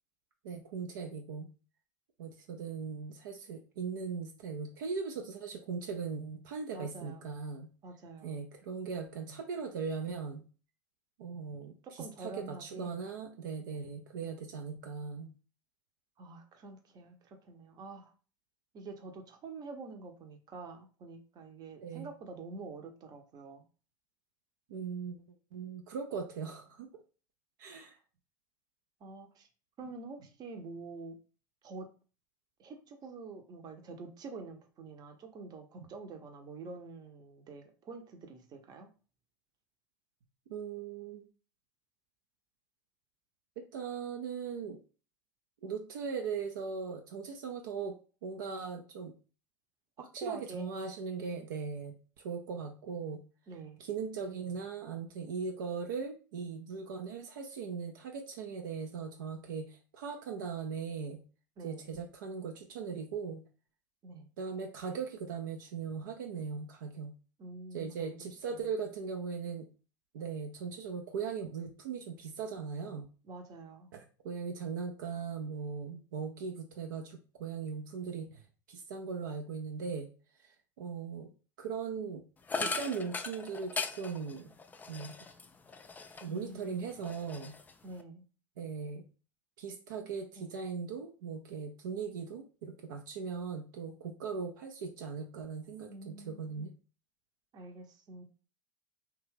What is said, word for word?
네, 공책이고 어디서든 살 수 있는 스타일이고 편의점에서도 사실 공책은 파는 데가 맞아요. 있으니까 맞아요. 네, 그런 게 약간 차별화되려면 어, 조금 비슷하게 저렴하게. 맞추거나 네네 그래야 되지 않을까. 아, 그렇게, 그렇겠네요. 아, 이게 저도 처음 해보는 거 보니까, 보니까 이게 네, 생각보다 너무 어렵더라고요. 음, 음, 그럴 것 같아요. 아, 그러면 혹시 뭐, 더 해주고, 뭔가 이렇게 제가 놓치고 있는 부분이나 조금 더 걱정되거나 뭐 이런 데 포인트들이 있을까요? 음, 일단은 노트에 대해서 정체성을 더 뭔가 좀 확실하게 확고하게. 정하시는 게, 네, 좋을 것 같고, 네. 기능적이나 아무튼 이거를, 이 물건을 살 수 있는 타겟층에 대해서 정확히 파악한 다음에 이제 네. 제작하는 걸 추천드리고, 네. 그다음에 가격이 그다음에 중요하겠네요, 가격. 이제 음, 이제 집사들 알겠습니다. 같은 경우에는, 네, 전체적으로 고양이 물품이 좀 비싸잖아요. 맞아요. 고양이 장난감, 뭐, 먹이부터 해가지고 고양이 용품들이 비싼 걸로 알고 있는데, 어, 그런 비싼 용품들을 조금, 어, 모니터링 해서, 네. 네, 비슷하게 네. 디자인도, 뭐, 이렇게 분위기도 이렇게 맞추면 또 고가로 팔 수 있지 않을까라는 생각이 좀 들거든요. 음, 알겠습니다.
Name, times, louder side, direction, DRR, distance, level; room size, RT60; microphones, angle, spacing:
voice 1, 0.4-1.5 2.2-7.7 8.2-10.4 11.2-15.3 21.8-22.1 24.7-25.2 25.5-27.0 27.6-28.0 40.5-41.2 43.6-44.8 45.6-49.1 50.0-53.2 53.8-61.2 61.6-63.4 64.4-67.1 67.7-69.7 70.1-73.1 73.9-78.4 78.7-80.1 80.4-81.3 81.6-82.2 82.6-84.5 84.9-85.2 86.2-87.6 88.6-89.0 89.6-96.7, right 5 dB, 75° right, 3 dB, 0.4 m, -39 dB
voice 2, 6.7-7.3 7.8-8.4 11.8-12.9 16.2-18.1 18.7-23.6 29.0-29.5 29.8-31.2 31.6-31.9 32.6-38.9 50.0-50.7 53.5-53.8 61.6-61.9 64.0-64.3 67.4-68.2 68.5-68.7 73.3-73.9 86.3-86.8 87.8-88.2 90.4-90.5 95.9-96.7 97.5-98.2, right 3 dB, 40° right, 5 dB, 0.7 m, -47 dB
sound 1, 82.5-86.5 86.9-88.0, left 4 dB, 15° left, 0.3 m, -39 dB
2.7 x 2.3 x 3.2 m, 0.36 s
hypercardioid pair, 80°, 10 cm